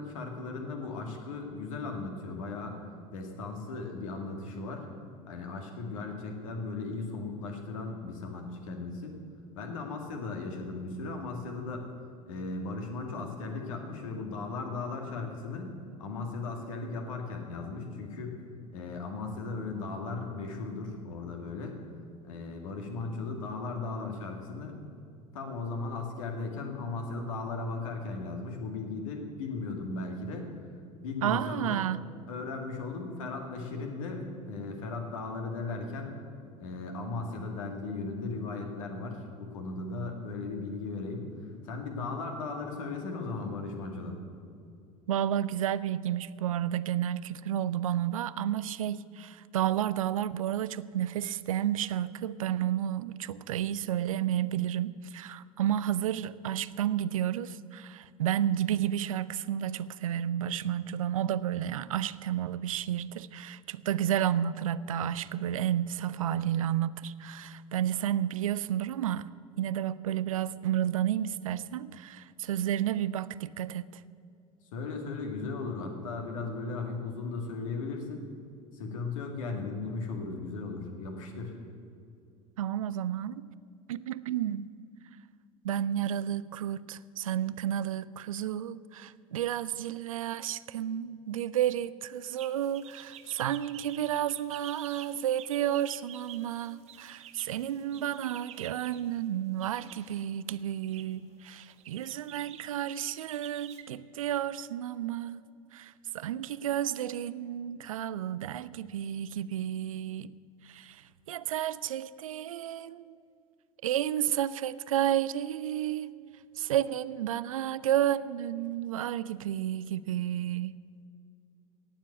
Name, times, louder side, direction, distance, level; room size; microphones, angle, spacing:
voice 1, 0.0-2.8 3.1-4.9 5.3-9.1 9.6-11.9 12.3-15.7 16.0-18.4 18.7-21.8 22.2-24.7 25.3-30.5 31.0-31.8 32.3-36.1 36.6-41.3 41.6-44.2 74.7-78.2 78.7-81.5, left 3 dB, 65° left, 2.2 m, -37 dB
voice 2, 31.2-32.0 45.1-69.3 69.6-74.0 82.6-83.4 83.9-84.7 85.6-105.4 105.7-110.3 110.6-113.2 113.8-116.1 116.6-120.8, right 11 dB, 65° right, 0.4 m, -31 dB
sound 1, 92.3-99.0 99.6-100.3 100.7-101.1 101.6-103.8, right 11 dB, 35° right, 0.9 m, -49 dB
17.5 x 7.5 x 8.1 m
figure-of-eight pair, 70°, 19 cm